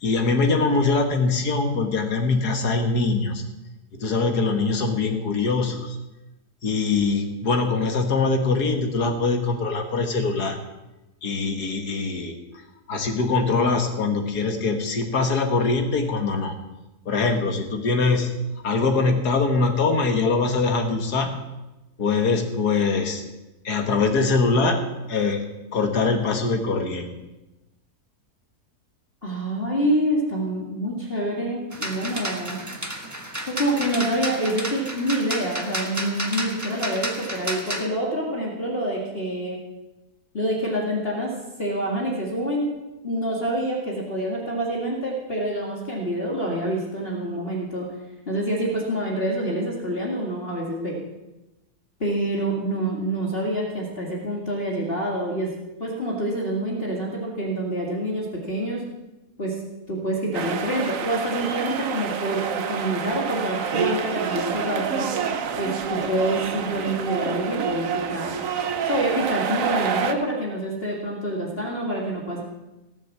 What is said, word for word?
Y a mí me llama mucho la atención porque acá en mi casa hay niños y tú sabes que los niños son bien curiosos. Y bueno, con esas tomas de corriente tú las puedes controlar por el celular y, y, y así tú controlas cuando quieres que sí pase la corriente y cuando no. Por ejemplo, si tú tienes algo conectado en una toma y ya lo vas a dejar de usar, puedes pues a través del celular eh, cortar el paso de corriente. Ay, está muy chévere. Bueno, es como que no sabía, es decir, ni idea, o sea, ni, ni siquiera lo había visto por ahí. Porque lo otro, por ejemplo, lo de que, lo de que las ventanas se bajan y se suben, no sabía que se podía hacer tan fácilmente, pero digamos que en videos lo había visto en algún momento. No sé si así pues como en redes sociales scrolleando uno a veces ve, pero no, no sabía que hasta ese punto había llegado. Y es pues como tú dices, es muy interesante porque en donde hayan niños pequeños, pues tú puedes quitar la corriente, o hasta simplemente como puedes comunizar o puedes simplemente darle para que no se esté de pronto desgastando, para que no pase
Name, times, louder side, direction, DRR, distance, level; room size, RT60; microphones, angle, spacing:
voice 1, 0.0-3.4 3.9-6.0 6.6-10.6 11.2-12.4 12.9-16.6 17.1-18.3 18.6-21.3 22.0-23.2 23.6-24.8 25.1-25.4 25.7-27.1, left 3 dB, 85° left, 4 dB, 2.2 m, -23 dB
voice 2, 29.2-32.6 33.5-39.6 40.3-41.3 41.6-42.7 43.0-47.9 48.3-51.0 52.0-55.5 55.8-58.8 59.4-59.6 59.9-65.1 65.6-68.3 68.9-72.4, right 1 dB, 40° left, -2 dB, 2.5 m, -26 dB
sound 1, 31.7-37.9, right 1 dB, 10° right, 1.3 m, -31 dB
sound 2, 60.3-70.1, right 7 dB, 60° right, 1.3 m, -28 dB
17.5 x 7.4 x 7.3 m, 1.0 s
omnidirectional pair, 1.6 m